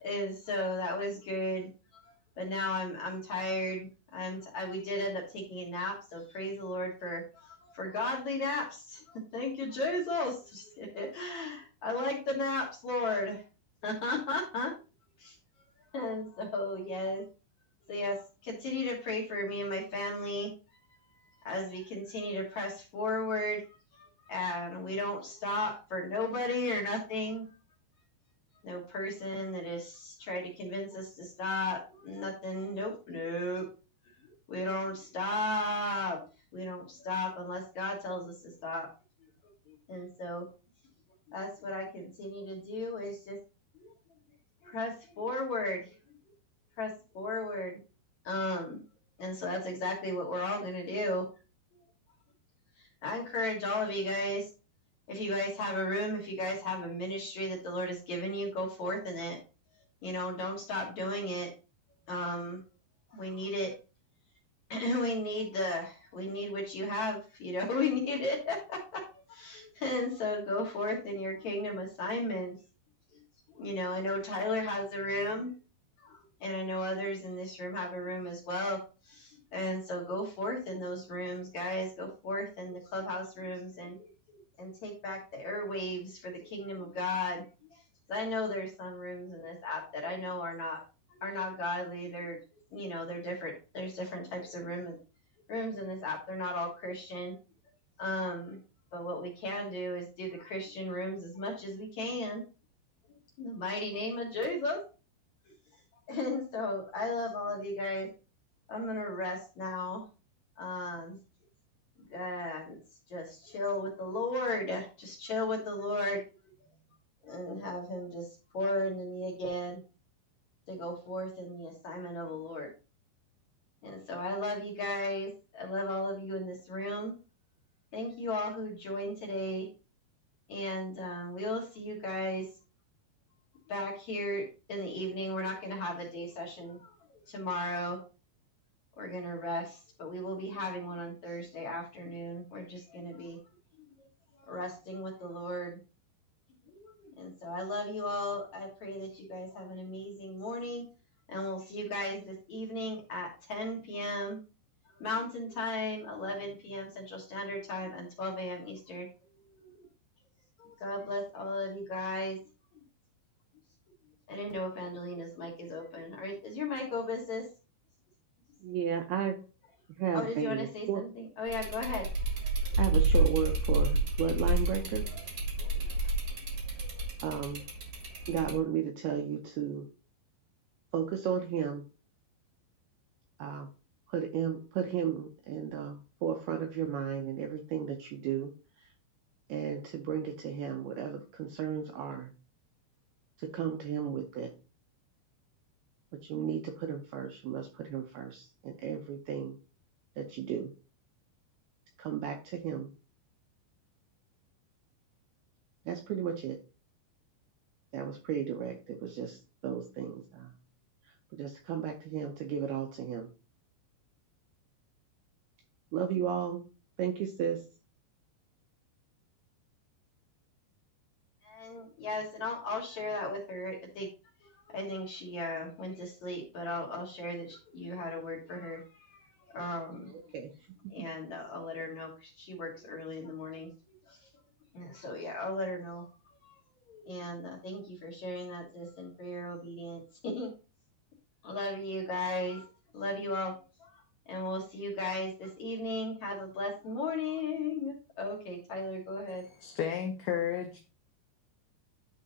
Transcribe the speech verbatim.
And so that was good. But now I'm I'm tired. I'm t- I, we did end up taking a nap, so praise the Lord for for godly naps. Thank you, Jesus. Just kidding. I like the naps, Lord. And so yes, so yes, continue to pray for me and my family as we continue to press forward, and we don't stop for nobody or nothing. No person that is trying to convince us to stop. Nothing. Nope. Nope. We don't stop. We don't stop unless God tells us to stop. And so that's what I continue to do, is just press forward. Press forward. Um, and so that's exactly what we're all going to do. I encourage all of you guys, if you guys have a room, if you guys have a ministry that the Lord has given you, go forth in it. You know, don't stop doing it. Um, we need it. we need the, we need what you have, you know, we need it. And so go forth in your kingdom assignments. You know, I know Tyler has a room, and I know others in this room have a room as well. And so go forth in those rooms, guys. Go forth in the clubhouse rooms and and take back the airwaves for the kingdom of God. I know there's some rooms in this app that I know are not are not godly. They're, you know, they're different. There's different types of room, rooms in this app. They're not all Christian. Um, but what we can do is do the Christian rooms as much as we can. In the mighty name of Jesus. And so I love all of you guys. I'm going to rest now. Um, and just chill with the Lord. Just chill with the Lord. And have him just pour into me again to go forth in the assignment of the Lord. And so I love you guys. I love all of you in this room. Thank you all who joined today. And um, we will see you guys back here in the evening. We're not going to have a day session tomorrow. We're going to rest. But we will be having one on Thursday afternoon. We're just going to be resting with the Lord. And so I love you all. I pray that you guys have an amazing morning. And we'll see you guys this evening at ten p.m. Mountain Time, eleven p.m. Central Standard Time, and twelve a.m. Eastern. God bless all of you guys. I didn't know if Angelina's mic is open. All right, is your mic open, sis? Yeah, I have. Oh, did you want to say short, something? Oh, yeah, go ahead. I have a short word for Bloodline Breaker. Um, God wanted me to tell you to focus on Him. Uh, put him, put Him in the forefront of your mind and everything that you do, and to bring it to Him, whatever concerns are, to come to Him with it. But you need to put Him first. You must put Him first in everything that you do. Come back to Him. That's pretty much it. That was pretty direct. It was just those things. Uh, but just to come back to Him, to give it all to Him. Love you all. Thank you, sis. And yes, and I'll I'll share that with her. I think I think she uh, went to sleep, but I'll I'll share that you had a word for her. Um, okay. And uh, I'll let her know. She works early in the morning. And so yeah, I'll let her know. And uh, thank you for sharing that, sis, and for your obedience. Love you guys. Love you all. And we'll see you guys this evening. Have a blessed morning. Okay, Tyler, go ahead. Stay encouraged.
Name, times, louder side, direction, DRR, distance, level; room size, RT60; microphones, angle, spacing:
voice 1, 0.0-1.7 2.1-13.4 13.8-14.8 15.2-15.4 15.9-17.2 17.9-20.5 21.4-23.6 23.9-27.4 28.6-33.7 34.5-36.2 36.5-38.9 39.7-40.5 41.3-43.4 43.8-43.9 44.6-46.2 46.8-47.8 48.2-48.8 49.2-51.3 52.8-54.5 55.1-59.4 60.0-61.5 62.1-62.6 63.1-63.7 64.7-72.6 73.1-73.2 73.5-75.5 76.0-84.1 84.6-87.4 88.1-90.8 91.1-92.4 92.7-95.0 95.5-97.3 98.0-98.6 98.9-102.4 103.4-104.8 106.1-108.1 108.7-110.0 110.6-111.2 112.1-112.8 113.1-116.2 117.2-118.3 118.5-119.8 120.7-122.7 123.8-127.1 127.9-129.7 130.5-132.5 133.7-138.0 139.0-143.4 143.8-143.9 144.4-145.8 146.7-150.8 151.3-154.4 155.0-159.1 159.5-159.7 160.6-162.4 164.3-167.4 170.1-171.1 171.4-172.1 221.4-224.1 224.7-229.2 229.5-230.1 230.9-233.7 234.1-234.2 234.7-236.2 236.4-236.5 236.9-240.5 241.4-244.0 244.3-249.4, left 1 dB, 60° left, -1 dB, 2.1 m, -35 dB
voice 2, 168.6-169.4 169.9-171.0 172.8-175.1 177.2-177.7 178.3-179.9 180.9-181.9 183.4-183.7 184.1-188.9 189.5-192.3 193.4-194.5 196.1-199.6 200.2-200.7 202.0-202.9 205.9-206.6 207.9-210.5 211.0-213.3 215.9-216.6 217.0-217.6 230.1-230.5 231.0-231.1, right 8 dB, 80° right, 4 dB, 2.3 m, -34 dB
sound 1, 171.5-178.5, right 2 dB, 55° right, 1.6 m, -29 dB
voice 3, 249.6-250.8, left 9 dB, 85° left, 5 dB, 2.2 m, -32 dB
11.0 x 3.8 x 4.0 m, 0.32 s
omnidirectional pair, 5.3 m